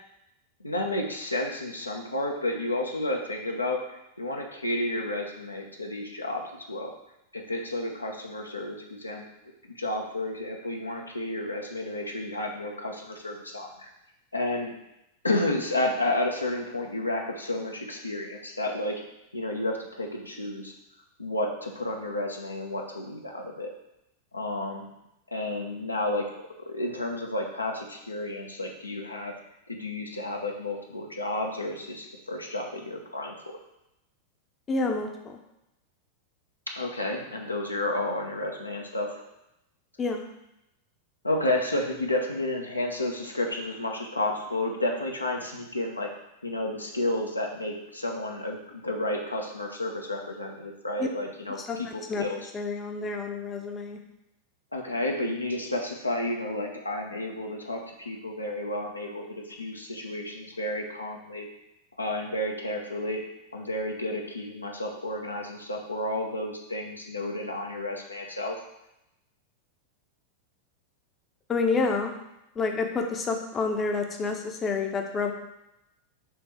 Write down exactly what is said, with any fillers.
And that makes sense in some part, but you also got to think about you want to cater your resume to these jobs as well. If it's like a customer service exam job, for example, you want to cater your resume to make sure you have more customer service on there. And it's at, at a certain point, you rack up so much experience that, like, you know, you have to pick and choose what to put on your resume and what to leave out of it. Um, and now, like, in terms of like past experience, like, do you have, did you used to have like multiple jobs, or is this the first job that you're applying for? Yeah, multiple. Okay, and those are all on your resume and stuff? Yeah. Okay, so I think you definitely need to enhance those descriptions as much as possible. Definitely try and sneak in, like, you know, the skills that make someone a, the right customer service representative, right? Yep. Like, you know, stuff people that's skills. Necessary on there on your resume. Okay, but you need to specify, you know, like, I'm able to talk to people very well, I'm able to diffuse situations very calmly uh, and very carefully. I'm very good at keeping myself organized and stuff. Were all those things noted on your resume itself? I mean, yeah, like I put the stuff on there that's necessary, that's re-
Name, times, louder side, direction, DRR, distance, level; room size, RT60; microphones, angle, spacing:
voice 1, 0.6-6.9 7.3-9.2 9.6-13.9 14.3-14.7 15.2-18.9 19.3-20.7 21.2-23.7 24.3-24.9 25.3-26.2 26.6-29.3 29.7-33.5 36.7-39.2 41.2-46.1 46.4-52.4 54.7-61.5 62.0-63.2 63.5-68.6, left 1 dB, 85° left, 1 dB, 0.8 m, -31 dB
voice 2, 34.7-35.4 40.0-40.3 51.0-51.1 51.6-52.3 52.5-54.0 71.5-72.1 72.6-75.3, left 4 dB, 20° left, 3 dB, 0.7 m, -29 dB
6.3 x 3.4 x 4.6 m, 0.86 s
figure-of-eight pair, 90°, 0 cm